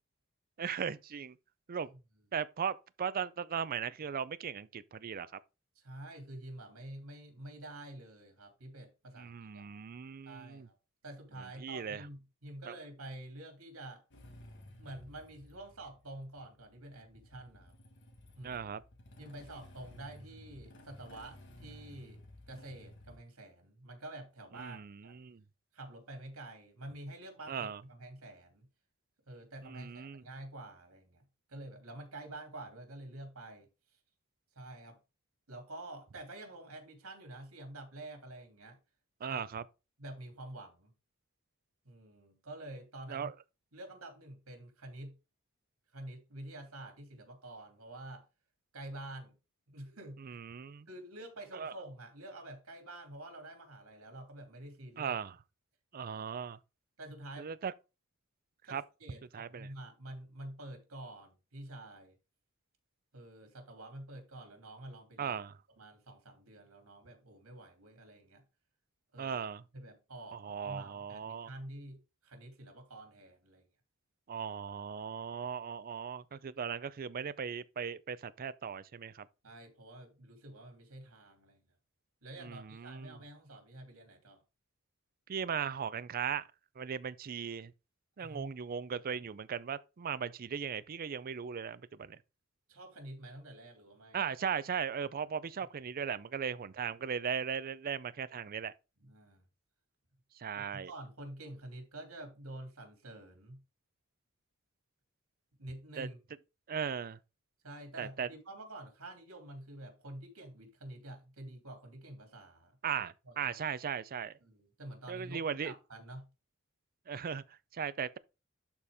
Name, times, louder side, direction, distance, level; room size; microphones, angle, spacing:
voice 1, 0.6-1.4 1.7-1.9 2.3-5.3 9.2-10.7 11.6-12.1 12.7-12.8 18.4-18.8 24.6-25.4 27.5-27.8 29.6-30.2 39.2-39.6 43.1-43.3 50.2-50.9 51.5-51.7 55.0-55.3 55.9-56.6 57.4-57.7 58.7-58.8 59.3-59.7 65.2-65.5 69.2-69.6 70.3-71.5 74.3-79.3 82.4-83.2 85.3-86.4 86.8-87.7 88.2-92.2 94.1-98.7 100.4-100.9 106.0-106.1 106.7-107.2 108.0-108.3 112.8-114.3 115.1-115.7 117.1-118.2, right 7 dB, 45° right, 0.4 m, -38 dB
voice 2, 5.7-9.6 10.3-10.8 11.0-14.0 14.8-17.7 18.4-18.6 19.2-22.2 22.5-25.2 25.7-28.7 29.3-33.7 34.5-35.0 35.5-38.8 39.3-39.4 40.0-40.9 41.8-43.3 43.7-45.2 45.9-48.3 48.7-49.4 49.7-50.2 50.9-55.2 57.0-57.5 58.7-62.2 63.1-65.4 65.8-68.4 69.1-69.4 69.7-73.6 79.4-81.6 82.2-84.4 88.2-88.5 92.7-94.2 99.0-99.4 100.5-103.6 105.6-106.2 107.6-113.6 114.4-116.3, right 1 dB, 80° right, 2.7 m, -48 dB
Motorcycle / Engine starting, 14.1-23.2, left 1 dB, 55° left, 1.5 m, -55 dB
11.5 x 4.3 x 3.5 m
head